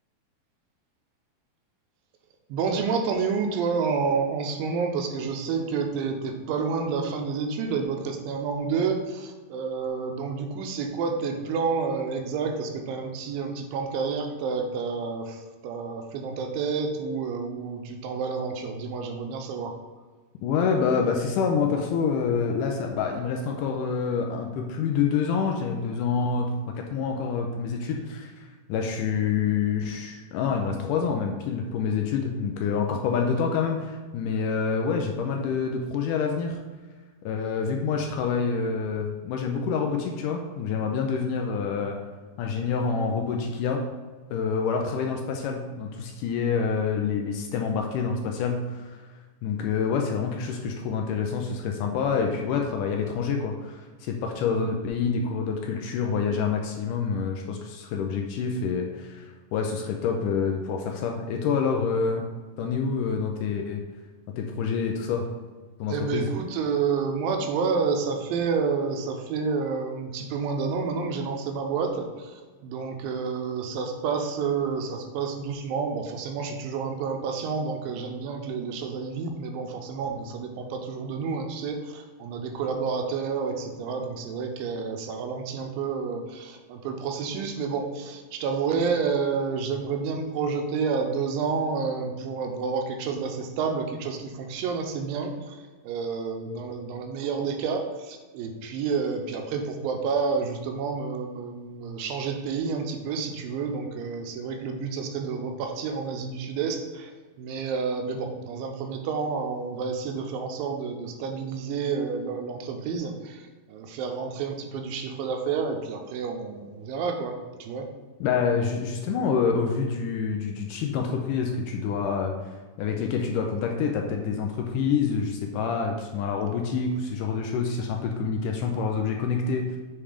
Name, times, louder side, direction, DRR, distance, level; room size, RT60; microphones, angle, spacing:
voice 1, 2.5-19.7 65.9-107.1 107.4-117.9, right 5 dB, 85° right, 4 dB, 2.4 m, -29 dB
voice 2, 20.4-26.5 26.8-36.6 37.3-42.0 42.4-43.8 44.3-49.0 49.4-62.2 62.6-63.8 64.4-65.2 65.8-66.3 118.2-122.3 122.8-129.8, left 5 dB, 80° left, 2 dB, 2.0 m, -27 dB
7.1 x 3.3 x 5.0 m, 1.4 s
omnidirectional pair, 4.1 m